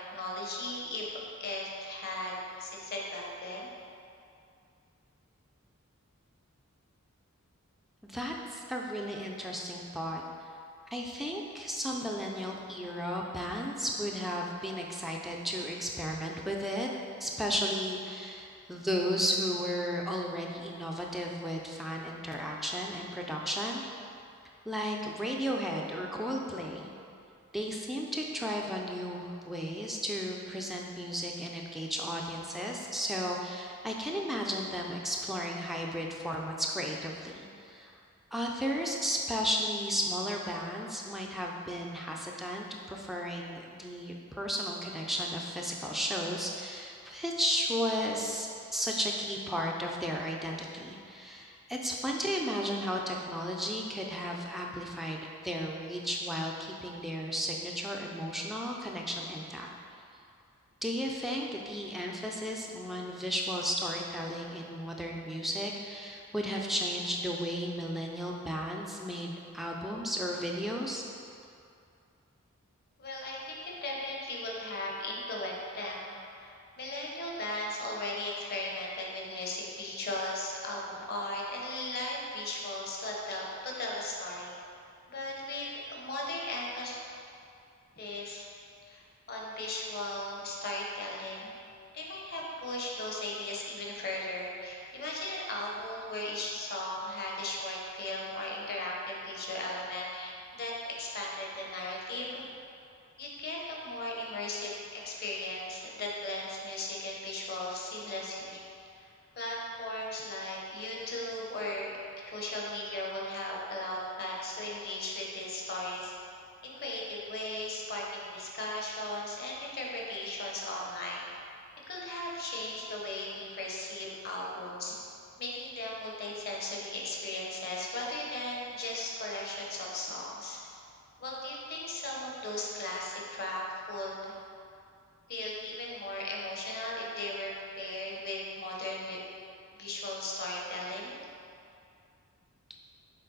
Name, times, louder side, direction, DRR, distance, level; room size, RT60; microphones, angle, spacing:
voice 1, 0.1-2.3 2.6-3.7 73.0-84.6 85.1-87.0 88.0-88.5 88.9-89.0 89.3-91.5 91.9-102.5 103.2-108.6 109.0-109.1 109.4-112.0 112.2-116.1 116.6-121.3 121.9-125.0 125.4-130.6 131.2-134.4 135.3-137.5 137.8-139.2 139.8-141.2, left 2 dB, 45° left, -2 dB, 1.0 m, -37 dB
voice 2, 8.0-10.2 10.9-16.9 17.2-23.8 24.7-26.9 27.5-37.9 38.3-59.7 60.8-71.0, equal, ahead, -2 dB, 0.4 m, -34 dB
6.6 x 4.3 x 4.0 m, 2.5 s
head